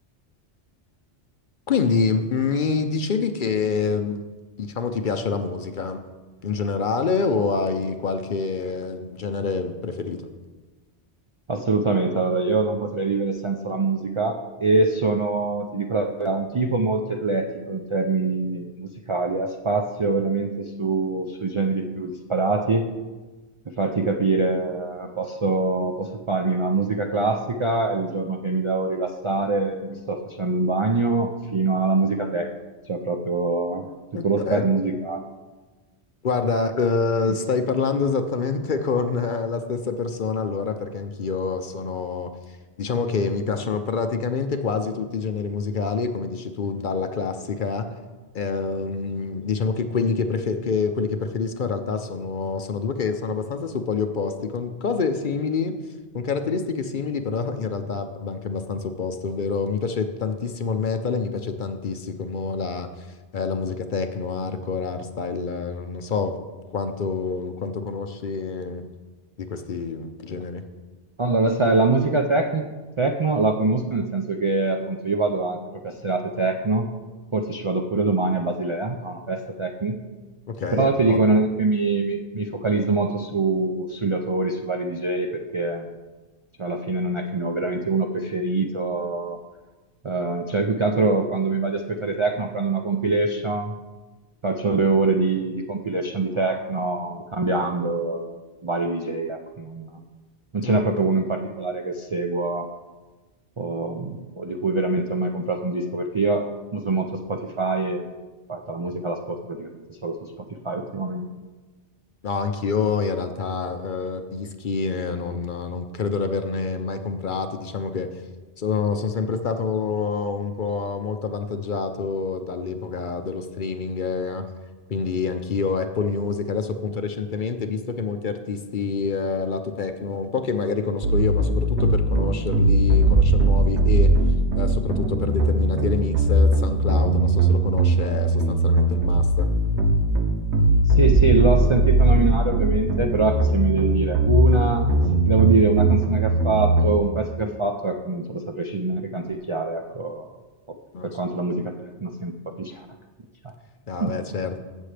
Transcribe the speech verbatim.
Quindi mi dicevi che, diciamo, ti piace la musica in generale o hai qualche genere preferito? Assolutamente, allora io non potrei vivere senza la musica e sono, ti dico la verità, un tipo molto eclettico in termini musicali, ha spazio veramente su- sui generi più disparati. Per farti capire, eh, posso, posso farmi una musica classica e il giorno che mi devo rilassare mi sto facendo un bagno fino alla musica techno, cioè proprio tutto lo spettro Ok. musicale. Guarda, eh, stai parlando esattamente con eh, la stessa persona allora, perché anch'io sono, diciamo che mi piacciono praticamente quasi tutti i generi musicali, come dici tu, dalla classica. Ehm, diciamo che quelli che, prefer- che- quelli che preferisco in realtà sono, sono due che sono abbastanza su poli opposti, con cose simili, con caratteristiche simili, però in realtà anche abbastanza opposte, ovvero mi piace tantissimo il metal e mi piace tantissimo la eh, la musica techno, hardcore, hardstyle, eh, non so quanto, quanto conosci di questi generi. Allora, sai, la musica tec- techno la conosco nel senso che appunto io vado anche proprio a serate techno, forse ci vado pure domani a Basilea, a una festa techno, Ok, però ti dico, non è che ottimo. mi, mi- mi focalizzo molto su- sugli autori, su vari D J, perché cioè, alla fine non è che ne ho veramente uno preferito, eh, cioè più che altro quando mi vado ad ascoltare techno prendo una compilation, faccio due ore di, di compilation di techno cambiando vari D J, ecco, non, non ce n'è proprio uno in particolare che seguo o, o di cui veramente ho mai comprato un disco, perché io uso molto Spotify e infatti la musica l'ascolto praticamente solo su Spotify ultimamente. No, anch'io in realtà eh, dischi eh, non, non credo di averne mai comprati, diciamo che sono, sono sempre stato un po' molto avvantaggiato dall'epoca dello streaming, eh, quindi anch'io Apple Music, adesso appunto recentemente, visto che molti artisti eh, lato techno, un po' che magari conosco io, ma soprattutto per conoscerli, conoscere nuovi e eh, soprattutto per determinati remix, eh, SoundCloud, non so se lo conosce, è sostanzialmente un must. Sì, sì, l'ho sentito nominare ovviamente, però ecco, se mi devi dire una, se ti devo dire una canzone che ha fatto, un pezzo che ha fatto, ecco, non te lo saprei scegliere che canti chiare, ecco, o- per quanto la musica techno sia un po' di chiara, canticchiare. Ah, beh, certo.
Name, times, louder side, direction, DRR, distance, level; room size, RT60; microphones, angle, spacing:
voice 1, 1.7-4.3 4.6-6.0 6.4-10.3 34.1-34.6 36.2-42.3 42.8-47.9 48.3-55.7 56.1-63.1 63.3-66.3 66.7-68.8 69.4-70.6 80.6-81.2 100.6-100.9 108.8-108.9 112.2-118.2 118.6-124.4 124.9-134.1 134.5-139.5 150.9-151.1 153.9-154.5, left 5 dB, 55° left, 7 dB, 0.7 m, -27 dB
voice 2, 11.5-22.8 23.8-32.5 32.9-35.2 71.2-72.6 73.0-75.6 75.8-76.9 77.3-80.0 80.7-86.0 86.6-89.4 90.0-93.7 94.4-98.3 98.6-100.0 100.5-102.7 103.6-106.5 106.7-108.1 108.5-110.2 110.6-111.3 140.9-144.9 145.3-150.3 150.7-150.8 151.1-152.9 153.4-153.5 154.0-154.1, right 3 dB, 45° right, 3 dB, 0.4 m, -24 dB
sound 1, 131.0-147.0, right 2 dB, 75° right, 1.1 m, -19 dB
15.5 x 6.4 x 3.3 m, 1.3 s
omnidirectional pair, 1.2 m